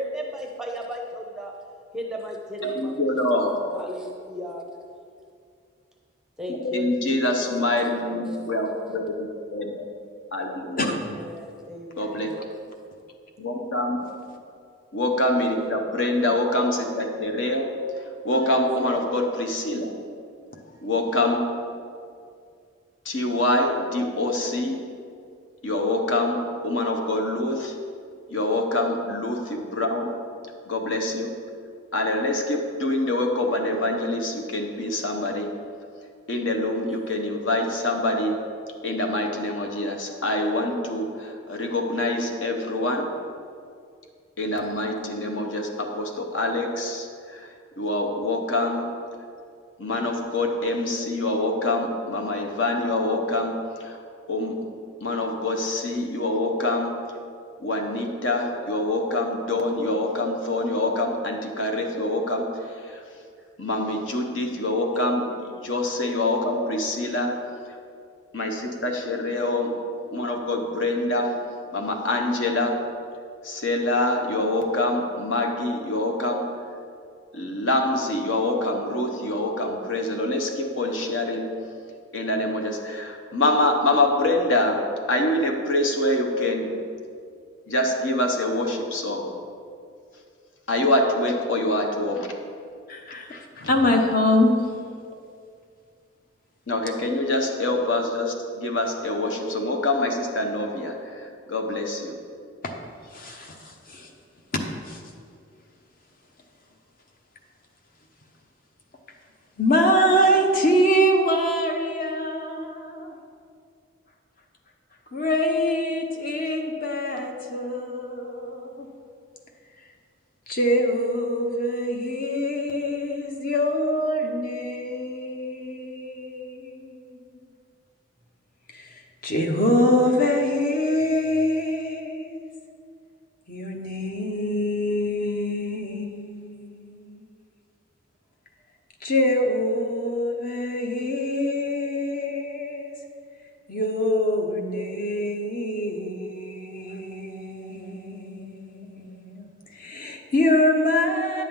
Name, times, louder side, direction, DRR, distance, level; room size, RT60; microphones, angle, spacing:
voice 1, 0.0-1.5 1.9-3.0 3.4-4.6 6.4-8.6 10.8-12.4, equal, 5° right, 0 dB, 0.6 m, -36 dB
voice 2, 2.6-3.5 6.6-9.0 9.5-9.8 10.3-10.8 12.0-12.3 13.4-14.1 14.9-17.7 18.2-20.0 20.8-21.5 23.1-24.8 25.6-27.7 28.3-30.0 30.7-31.3 31.9-35.5 36.3-38.4 38.8-41.1 41.5-43.1 44.4-47.1 47.8-48.8 49.8-53.5 53.9-54.0 54.3-54.6 55.0-56.9 57.6-62.4 63.6-65.3 65.6-67.3 68.3-69.7 70.1-71.3 71.7-72.8 73.4-76.5 77.3-81.5 82.1-84.8 85.1-86.7 87.7-89.3 90.7-92.3 96.7-100.9 101.5-102.2, left 1 dB, 65° left, 3 dB, 1.0 m, -25 dB
voice 3, 10.8-11.2 12.0-12.4 92.9-94.7 102.6-102.7 103.1-104.1 104.8-105.0 109.6-113.2 115.1-118.9 120.5-127.4 128.7-132.4 133.5-137.3 139.0-142.9 143.7-151.4, left 1 dB, 45° left, 3 dB, 0.9 m, -25 dB
10.5 x 7.5 x 3.7 m, 2.3 s
head